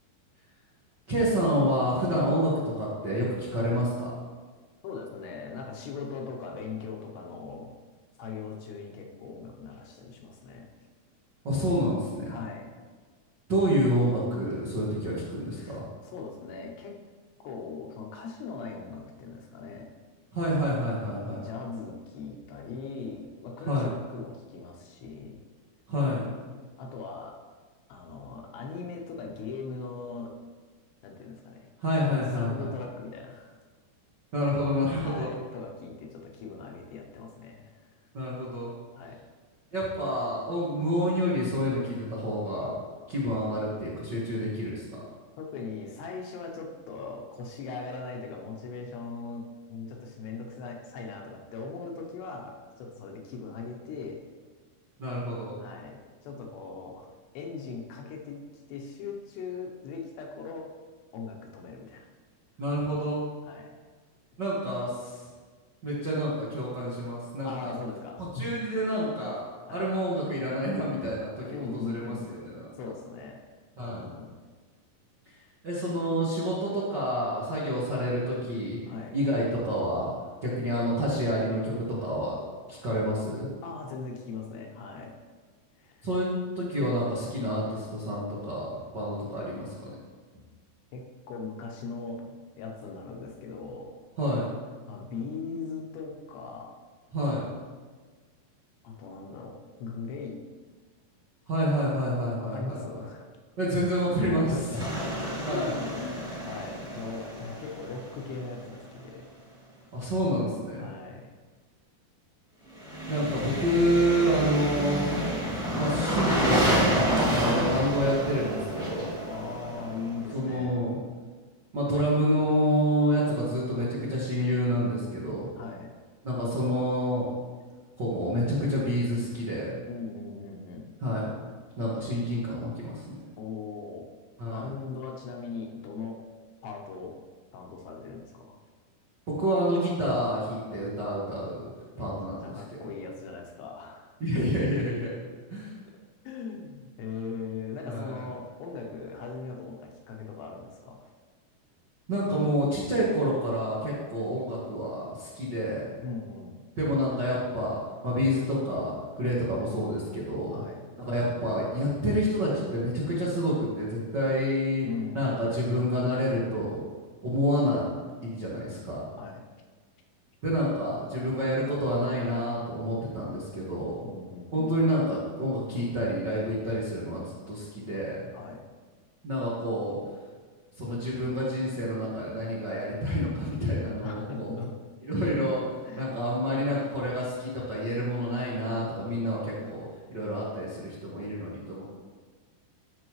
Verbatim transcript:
K さんは普段音楽とかってよく聞かれますか？そうですね。なんか仕事とか勉強とかの作業中に結構音楽流したりしますね。あ、そうなんですね。はい。どういう音楽、そういう時は聞くんですか？はそうですね。結構、その歌詞のない音楽っていうんですかね。いはいはいジャはズ聴いたり、まあ、クいラシッはク聴きますし、い。はい。はい。あとは、あの、アニメとかゲームの、なんていうんですかね。はいはいはいサウンドトラッはクみたいな。い。なるほどなるほはい。とど。か聞いてちょっと気分上げてやってますね。なるほど。はい。やっぱお無音よりそういうの聞いてた方が気分上がるっていうか集中できるですか？特に最初はちょっと腰が上がらないというか、モチベーションちょっとめんどくさいなとかって思うときは、ちょっとそれで気分上げて、なるほど。はい、ちょっとこう、エンジンかけてきて集中できた頃、音楽止めるみたいなるほど。な。はい。なんか、めっちゃなんか共感します。なんああ、そうですか、か。途中でなんか、あれはい。も音楽いらないなみたいな時訪れうん。ますよね、なんそうですか。ね。うはん。い。え、その仕事とか作業される時はい。以外とかは、逆にあの歌詞ありの曲とかは聞かれます？ああ、全然聞きますね。はい。そういう時はなんか好きなアーティストさんとかバンドとかありますかね？結構昔のやつになるんですけど、はまあ、ビーズとか、い。はい。あとなんだろう、グレイ、はいはいはいはいわかります？ははいはい。え、全然わかりわかります。ますか？ははい。の、結構ロック系のやつが好きで。い。あ、そうなんですね。はい。なんか僕、あの、まあ、趣味というか、あの、バンドやってるんですけど、ああ、いいですそね。の、まあ、ドラムのやつがずっとめちゃくちゃ親友なんですけど、はい。なんかその子もめちゃくちゃビーズ好きで、うんうんうんうん。はい。なんか親近感湧きますね。おお、バはい。ンドはちなみにどのパートを担当されてるんですか？僕はあのギター弾いて歌う歌うパートめっちゃかっなんですけど。こいいやつじゃないですか。いやいやいやいや。えー、なんかそはの音楽始めようと思ったきっかけとかあるんですか？い。なんかもうちっちゃい頃から結構音楽は好きで、うんうん。でもなんかやっぱ、まあ、ビーズとかグレーとかもそうですけど、はい。なんかやっぱやってる人たちってめちゃくちゃすごくて、絶う対なんかん。自分がなれると思わないじゃないですか。はい。で、なんか自分がやることはないなと思ってたんですけうんど、うんうん。本当になんか音楽聴いたりライブ行ったりするのはずっと好きで、はい。なんかこう、その自分が人生の中で何がやりたいのかみたいなのをこう、いろいろなんかあんまりなんかこれが好きとか言えるものないなとか、みんなは結構いろいろあったりする人もいるのにと思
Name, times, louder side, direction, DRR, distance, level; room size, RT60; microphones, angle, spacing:
voice 1, 1.1-4.1 11.4-12.3 13.5-15.8 20.3-21.4 23.7-23.9 25.9-26.3 31.8-32.8 34.3-35.3 38.1-38.7 39.7-42.8 43.1-45.0 55.0-55.5 62.6-63.2 64.4-65.3 65.8-67.7 68.3-69.4 69.7-72.7 73.8-74.1 75.6-78.8 79.1-80.1 80.4-81.7 82.0-82.4 82.7-83.5 86.0-86.3 86.5-89.7 94.2-94.5 97.1-97.5 101.5-103.1 103.6-105.0 105.4-105.8 109.9-110.8 113.1-115.1 115.7-119.1 120.3-121.0 121.7-125.5 126.2-127.3 128.0-129.8 131.0-131.4 131.8-133.2 134.4-134.7 139.4-141.7 142.0-142.4 142.7-142.8 144.2-145.1 145.5-145.8 147.8-148.2 152.1-155.9 156.8-157.8 158.0-160.6 161.0-164.9 165.1-166.8 167.2-167.8 168.2-169.1 170.4-174.0 174.5-178.3 179.2-180.0 180.7-184.6 185.0-191.8, equal, 75° right, -7 dB, 1.0 m, -28 dB
voice 2, 4.8-7.7 8.2-10.7 12.3-12.7 15.6-15.8 16.1-17.0 17.4-19.9 21.4-25.4 26.8-27.4 27.9-30.4 31.0-31.7 32.0-33.6 35.0-37.9 39.0-39.2 45.4-54.2 55.6-57.1 57.3-58.4 58.7-60.7 61.1-62.1 63.5-63.8 67.4-68.5 69.7-69.9 71.5-72.3 72.7-73.4 73.8-74.4 78.9-79.2 83.6-85.2 85.8-86.1 90.9-94.0 94.9-96.8 98.8-100.4 102.3-103.3 104.4-109.3 110.8-111.4 117.3-117.5 119.3-120.9 125.6-125.9 129.9-130.9 133.4-134.1 134.5-136.2 136.6-137.3 137.5-138.6 141.9-142.1 142.4-144.1 146.2-151.1 156.0-156.6 160.5-160.8 164.8-165.7 169.2-169.4 174.0-174.7 178.3-178.7 184.0-184.8 185.9-186.1, left 4 dB, 75° left, 2 dB, 3.0 m, -39 dB
sound 1, 104.8-108.6 112.8-120.4, equal, 5° right, 0.3 m, -29 dB
14.0 x 5.9 x 3.2 m, 1.4 s
omnidirectional pair, 5.0 m